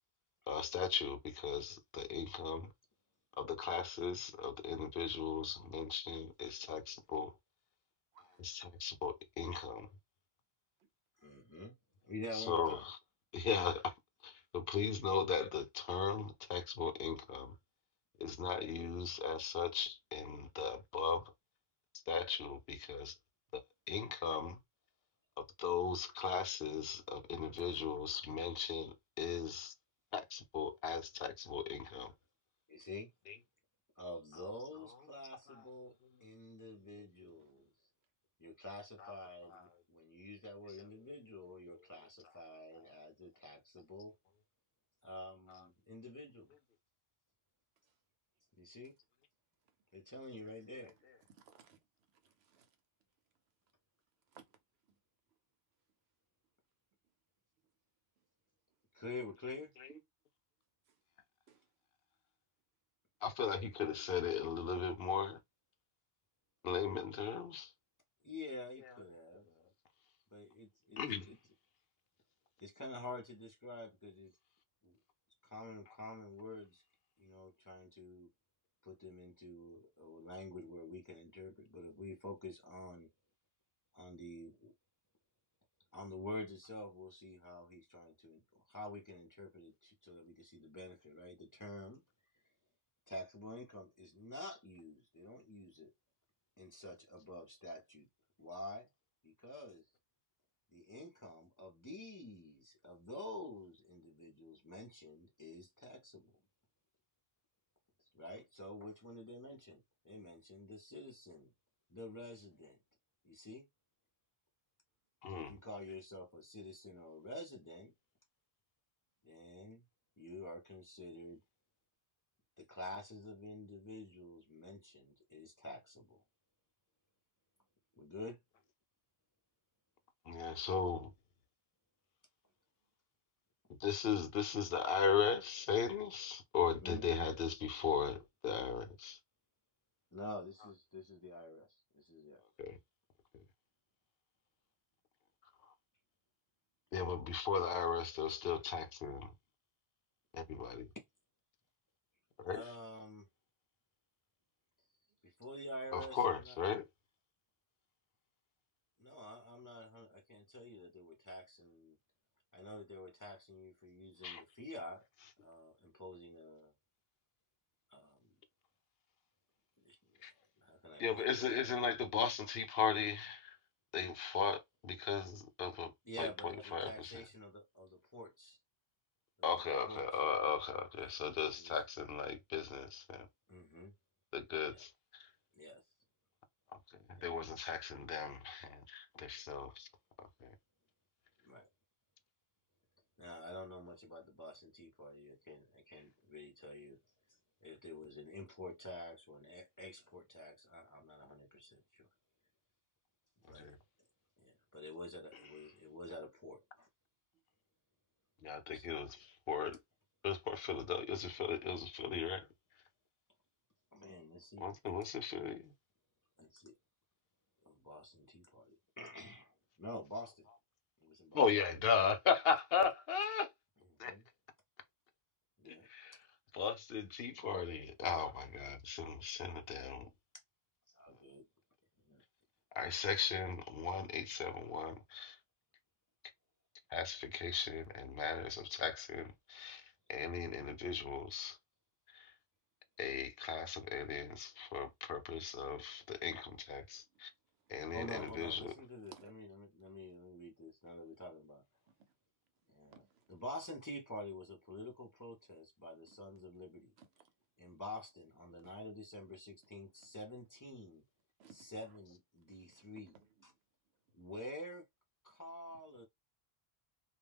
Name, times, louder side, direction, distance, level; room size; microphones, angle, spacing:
voice 1, 0.5-2.7 3.4-7.3 8.4-9.9 12.3-13.0 13.3-13.9 14.2-17.5 18.2-21.3 22.1-23.2 23.5-23.6 23.9-24.6 25.4-29.7 30.1-32.1 33.3-33.4 35.5-35.6 39.0-39.1 39.5-39.7 40.7-40.8 45.5-45.7 63.2-65.4 66.6-67.7 68.8-69.0 71.0-71.3 115.2-115.5 130.3-131.1 133.8-139.2 142.6-142.8 146.9-149.3 150.3-150.9 152.4-152.8 155.9-156.9 164.2-164.4 170.2-170.3 171.0-173.6 173.9-177.2 179.4-183.3 184.3-185.3 187.1-189.9 190.4-190.5 203.5-203.8 205.4-205.5 208.4-209.8 210.2-212.5 214.6-215.7 221.3-223.5 224.0-224.2 225.7-226.2 226.5-230.1 232.7-235.4 236.9-241.6 242.1-242.3 243.0-247.3 247.7-248.7, left 7 dB, 70° left, 0.8 m, -37 dB
voice 2, 8.1-8.4 27.7-28.1 51.3-51.8 52.2-52.7 54.3-54.6 59.9-60.0 61.5-61.7 249.1-249.3 252.9-253.2 257.0-257.1 258.5-258.6 261.4-261.7 262.7-262.9 263.1-263.4, right 7 dB, 85° right, 0.9 m, -60 dB
voice 3, 11.2-11.8 12.0-12.8 32.7-33.1 34.0-35.9 36.2-37.7 38.4-44.1 45.0-46.5 48.6-49.0 49.9-50.9 58.9-59.7 63.6-63.7 68.2-69.5 70.3-71.4 72.6-74.3 74.8-75.0 75.4-76.8 77.2-78.3 78.8-83.1 83.9-84.7 85.9-88.4 88.7-92.0 93.1-95.9 96.6-98.1 98.4-98.9 99.2-99.8 100.7-106.3 108.1-111.5 111.9-112.8 113.2-113.7 115.3-117.9 119.2-119.8 120.2-121.4 122.6-126.2 128.0-128.4 136.8-137.3 140.1-141.7 141.9-142.4 152.5-153.2 155.4-156.1 156.4-156.6 159.0-162.0 162.5-165.0 165.8-166.7 167.9-168.2 169.8-170.0 170.6-171.7 176.1-178.6 179.4-180.2 181.0-181.1 181.5-181.8 183.5-183.9 184.7-184.8 185.6-185.8 187.1-187.3 191.4-191.7 193.2-197.0 197.6-202.1 203.5-203.8 204.4-206.9 208.7-209.0 213.9-214.7 216.4-216.7 217.6-220.5 221.0-221.4 224.0-224.3 225.6-225.9 230.9-231.5 232.0-232.2 247.9-251.6 252.7-253.0 253.3-256.9 257.6-261.0 261.5-263.1 263.4-263.5 264.2-264.8 265.2-266.1, left 1 dB, 25° left, 0.6 m, -49 dB
2.3 x 2.2 x 3.3 m
omnidirectional pair, 1.0 m